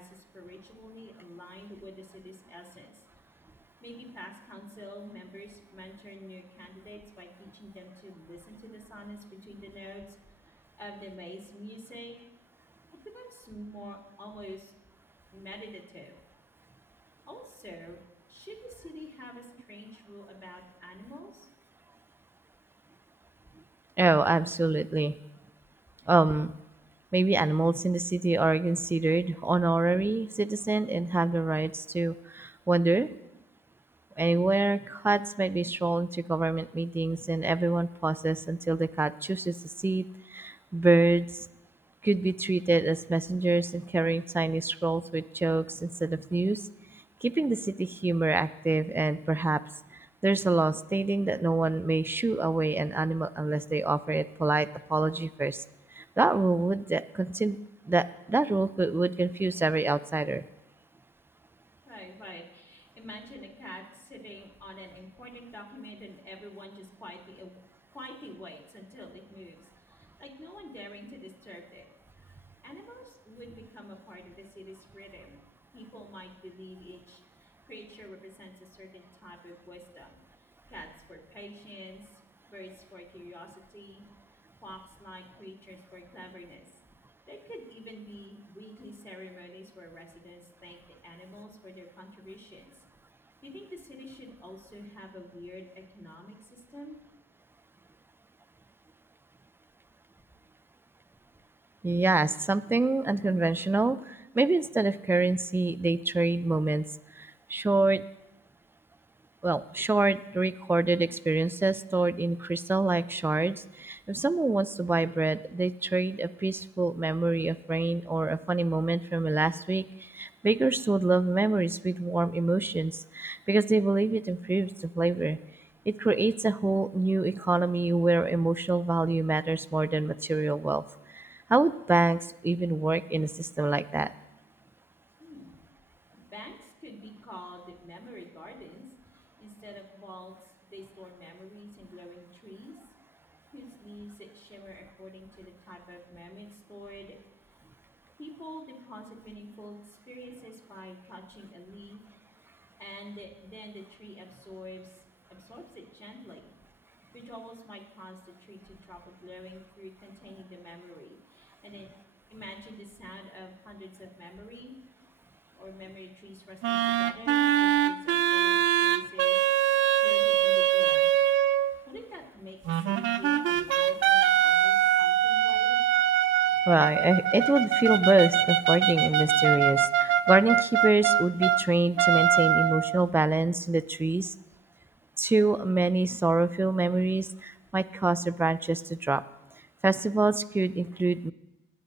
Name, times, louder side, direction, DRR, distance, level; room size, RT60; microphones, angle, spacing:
voice 1, 0.0-3.0 3.8-10.2 10.4-12.1 13.0-14.7 15.3-16.2 17.3-18.0 18.3-21.5 61.8-67.6 67.9-71.9 72.2-75.4 75.7-82.1 82.5-84.0 84.6-86.7 87.3-92.7 93.4-97.0 135.2-135.6 136.1-140.3 140.7-142.8 143.5-147.2 148.2-152.0 152.8-155.0 155.3-156.5 157.1-161.9 162.3-165.1 165.5-171.1 171.9-175.8, equal, 10° left, -1 dB, 3.1 m, -47 dB
voice 2, 24.0-25.1 26.1-26.5 27.1-33.1 34.2-41.5 42.0-46.7 46.9-49.6 49.9-55.6 55.9-57.6 57.9-60.4 101.8-106.9 107.2-108.0 109.4-125.4 125.9-130.8 131.1-134.1 176.7-184.3 185.2-189.2 189.8-191.3, right 2 dB, 10° right, 14 dB, 0.4 m, -26 dB
sound 1, 166.6-171.8 172.7-181.6 182.0-183.0, right 12 dB, 75° right, 0.5 m, -23 dB
19.0 x 9.6 x 2.6 m, 0.92 s
cardioid pair, 90°, 20 cm